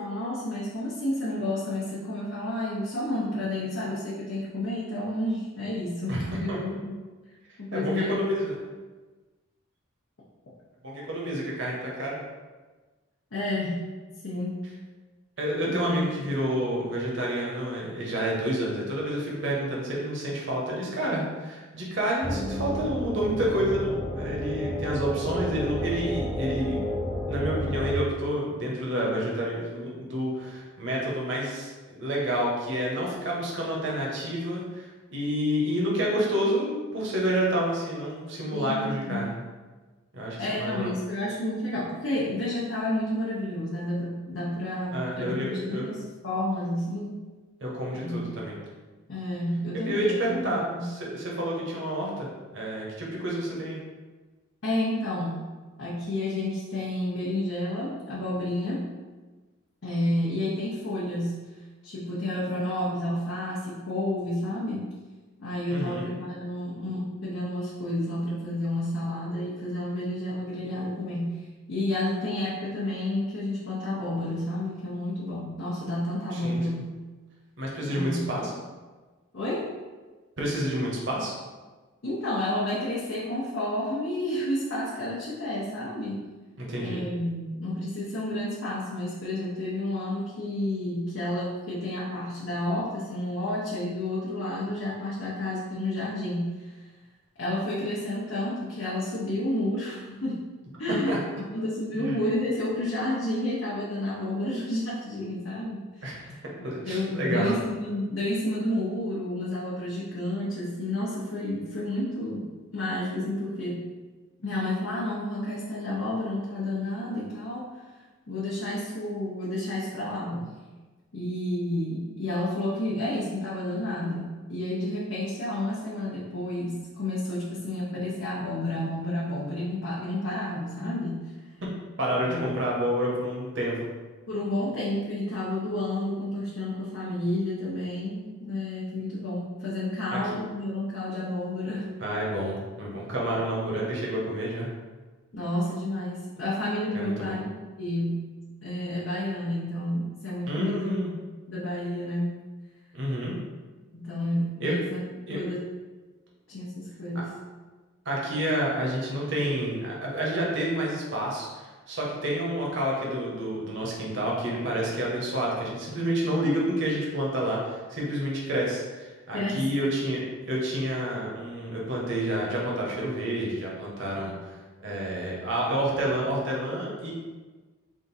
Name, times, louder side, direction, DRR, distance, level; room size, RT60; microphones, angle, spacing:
voice 1, 0.0-6.9 7.6-8.1 13.3-13.9 14.2-14.6 15.7-16.1 38.5-39.3 40.4-47.2 47.9-48.5 49.1-50.9 54.6-55.4 55.8-58.8 59.8-61.4 61.8-64.9 65.4-71.4 71.7-76.9 77.9-78.4 79.3-79.7 82.0-86.2 86.8-96.5 97.4-100.4 100.8-101.2 101.5-106.3 106.6-112.5 112.7-113.8 114.4-117.7 118.3-120.5 121.1-131.3 132.3-132.5 134.3-141.9 145.3-147.5 147.8-148.3 148.6-150.9 151.5-152.4 153.9-155.0 155.3-155.6 156.5-157.3 169.3-169.7, left 1 dB, 65° left, -7 dB, 0.7 m, -30 dB
voice 2, 7.7-8.6 10.8-12.2 15.4-26.8 27.3-39.4 40.1-40.9 44.9-45.9 47.6-48.5 49.7-53.8 65.7-66.1 76.3-76.6 77.6-78.5 80.4-81.3 86.6-87.0 101.1-101.2 101.9-102.2 106.0-106.2 106.6-107.5 132.0-133.9 140.1-140.4 142.0-144.7 146.9-147.4 150.4-151.1 152.9-153.4 154.6-154.8 155.3-155.4 157.1-157.2 158.0-177.1, equal, 60° right, -3 dB, 0.9 m, -29 dB
sound 1, 22.2-27.9, equal, 5° right, 0.3 m, -31 dB
3.6 x 2.5 x 4.0 m, 1.3 s
head